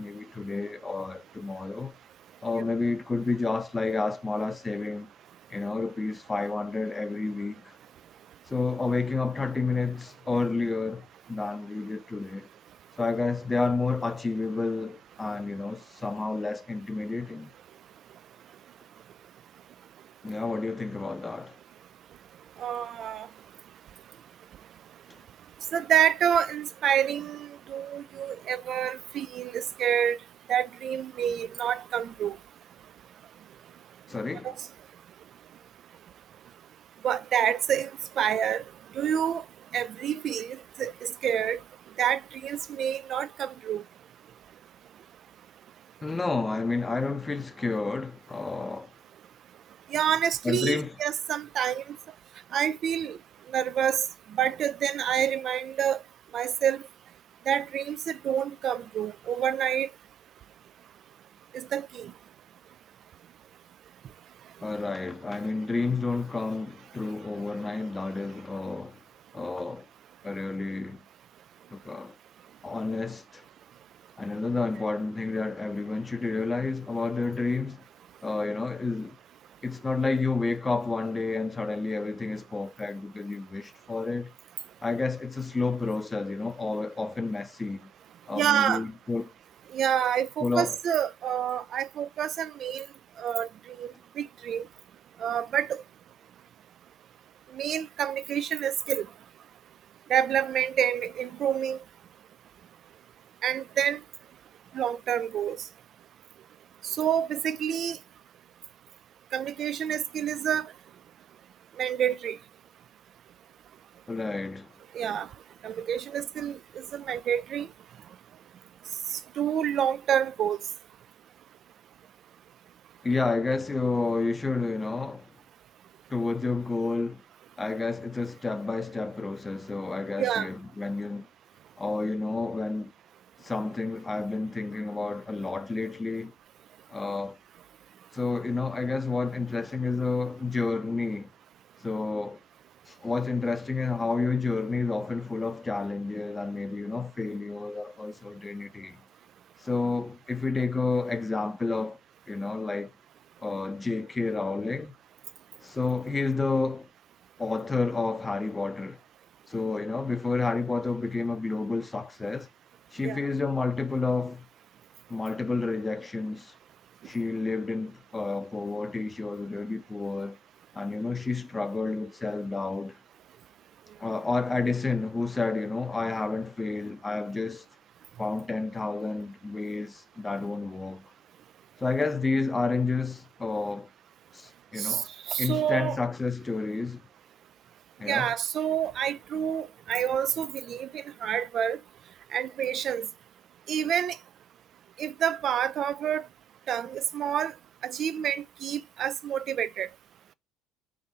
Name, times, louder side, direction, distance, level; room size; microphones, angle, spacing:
voice 1, 0.0-1.9 2.4-5.1 5.5-7.8 8.5-12.5 13.0-17.5 20.2-21.6 25.1-25.2 34.1-34.6 46.0-48.9 50.4-50.9 64.6-69.0 69.3-69.9 70.2-71.0 71.7-72.2 72.6-73.4 74.2-77.8 78.2-79.2 79.6-84.3 84.8-87.9 88.3-89.3 90.4-90.7 114.1-114.7 123.0-125.3 126.1-127.2 127.6-131.3 131.8-132.9 133.4-136.3 136.9-137.4 138.1-141.3 141.8-142.4 142.9-149.0 149.6-152.0 152.3-152.9 153.4-154.9 155.6-156.9 157.4-159.0 159.5-162.5 162.9-164.5 165.1-166.5 167.0-170.4 170.7-173.0 174.0-177.7 178.2-181.0 181.8-183.9 184.3-185.1 185.4-187.0 188.0-188.3, left 3 dB, 20° left, 0.6 m, -30 dB
voice 2, 22.6-23.3 25.7-30.2 30.5-32.4 34.4-34.5 37.0-37.9 38.2-38.6 38.9-39.4 39.7-41.6 42.0-43.8 49.9-52.0 52.5-53.2 53.5-54.1 54.4-56.0 56.3-56.8 57.5-59.9 61.5-62.1 88.3-88.8 89.7-92.9 93.2-93.5 93.8-94.7 95.2-95.8 97.5-99.1 100.1-101.8 103.4-104.0 104.7-105.6 106.8-108.0 109.3-110.7 111.8-112.4 114.9-115.3 115.6-117.7 119.1-120.6 130.2-130.5 163.0-163.2 184.8-185.0 185.3-186.0 188.1-191.8 192.3-193.1 193.7-194.2 195.0-196.3 196.7-197.5 197.8-199.9, right 9 dB, 50° right, 0.3 m, -28 dB
3.7 x 2.7 x 4.0 m
hypercardioid pair, 70°, 0 cm